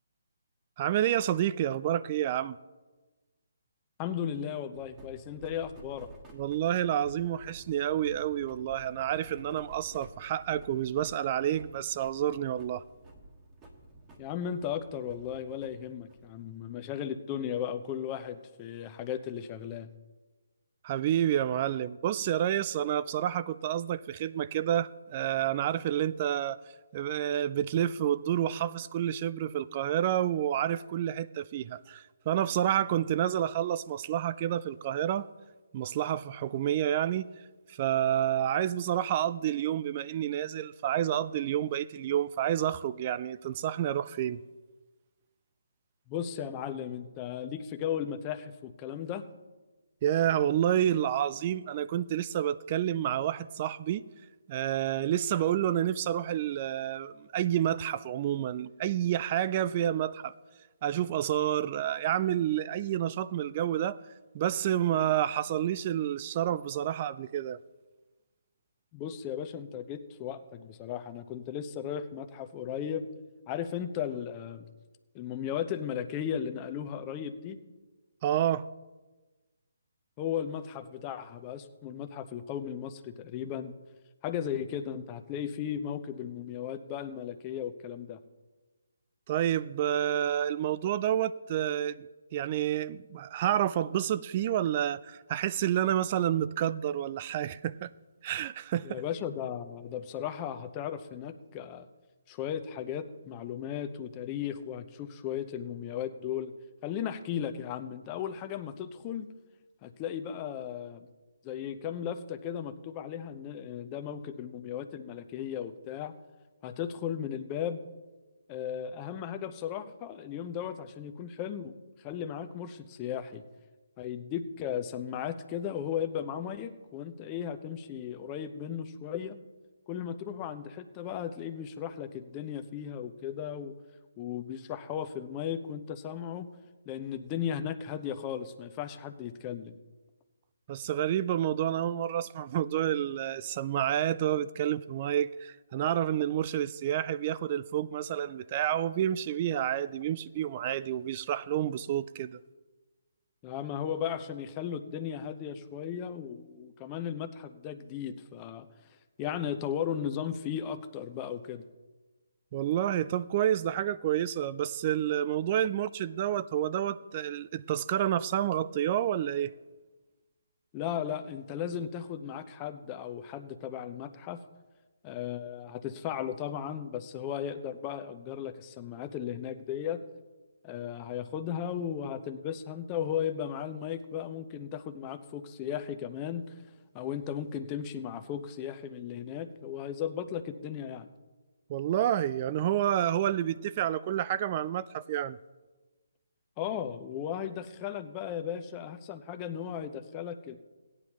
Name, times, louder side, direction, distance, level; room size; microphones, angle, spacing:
voice 1, 0.8-2.6 6.3-12.8 20.8-26.6 26.9-35.3 35.7-37.3 37.7-44.4 50.0-54.0 54.5-60.3 60.8-64.0 64.3-67.6 78.2-78.7 89.3-92.1 92.3-97.9 98.2-99.0 140.7-152.4 162.5-169.5 191.7-195.4, right 11 dB, 35° right, 0.3 m, -29 dB
voice 2, 4.0-6.1 14.2-19.9 46.1-49.2 68.9-73.1 73.5-74.6 75.1-77.6 80.2-83.7 84.2-88.2 98.8-101.9 102.3-106.5 106.8-109.3 109.8-111.1 111.4-116.1 116.6-117.8 118.5-121.7 122.0-123.4 124.0-129.4 129.9-133.7 134.2-136.5 136.9-139.7 153.4-158.7 159.2-161.6 170.7-174.4 175.0-180.0 180.6-186.4 186.9-191.1 196.6-200.6, left 9 dB, 25° left, 0.7 m, -36 dB
sound 1, 4.7-16.6, right 1 dB, 20° right, 1.4 m, -52 dB
17.0 x 9.7 x 3.0 m
figure-of-eight pair, 145°, 0 cm